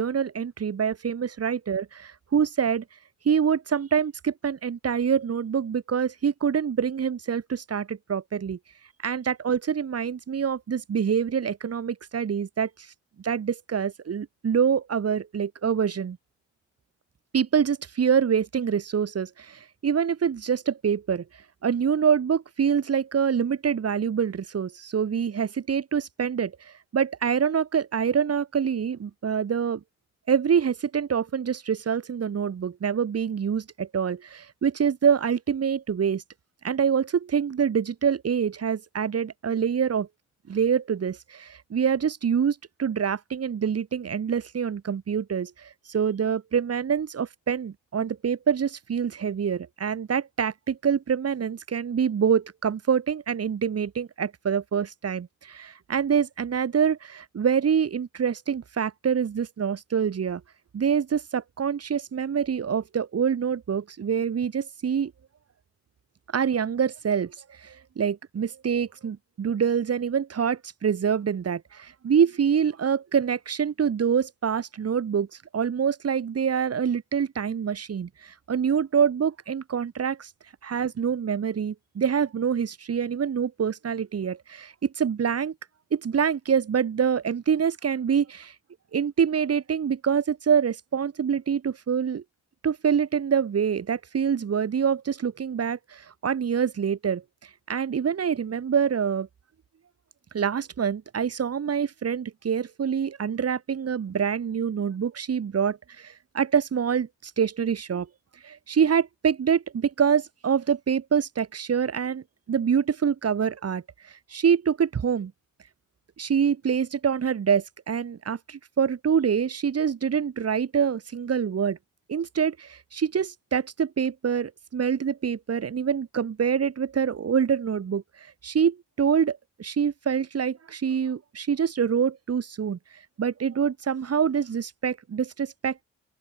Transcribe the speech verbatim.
journal entry by a famous writer who said he would sometimes skip an entire notebook because he couldn't bring himself to start it properly. And that also reminds me of this behavioral economic studies that that discuss l- low our like aversion. People just fear wasting resources, even if it's just a paper. A new notebook feels like a limited valuable resource, so we hesitate to spend it. But ironical, ironically, uh, the every hesitant often just results in the notebook never being used at all, which is the ultimate waste. And I also think the digital age has added a layer of layer to this. We are just used to drafting and deleting endlessly on computers, so the preeminence of pen on the paper just feels heavier, and that tactical preeminence can be both comforting and intimidating at for the first time. And there's another very interesting factor is this nostalgia. There's the subconscious memory of the old notebooks where we just see our younger selves, like mistakes, doodles, and even thoughts preserved in that. We feel a connection to those past notebooks, almost like they are a little time machine. A new notebook, in contrast, has no memory, they have no history, and even no personality yet. It's a blank. It's blank, yes, but the emptiness can be intimidating because it's a responsibility to fill to fill it in the way that feels worthy of just looking back on years later. And even I remember uh, last month I saw my friend carefully unwrapping a brand new notebook she brought at a small stationery shop. She had picked it because of the paper's texture and the beautiful cover art. She took it home, she placed it on her desk, and after for two days she just didn't write a single word. Instead, she just touched the paper, smelled the paper, and even compared it with her older notebook. She told she felt like she she just wrote too soon, but it would somehow dis- disrespect disrespect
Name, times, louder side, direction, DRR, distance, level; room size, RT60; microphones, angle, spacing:
voice 1, 0.0-2.8 3.2-8.6 9.0-12.7 13.2-16.2 17.3-21.2 21.6-29.8 30.3-36.2 36.6-40.1 40.5-60.4 60.7-65.1 66.3-75.3 75.5-80.3 80.6-85.5 85.9-88.5 88.9-92.2 92.6-97.2 97.7-99.3 100.3-108.1 108.4-113.8 114.3-115.3 116.2-121.8 122.1-128.0 128.4-132.8 133.2-135.8, right 7 dB, 55° right, 4.0 m, -25 dB
open air
cardioid pair, 70°, 30 cm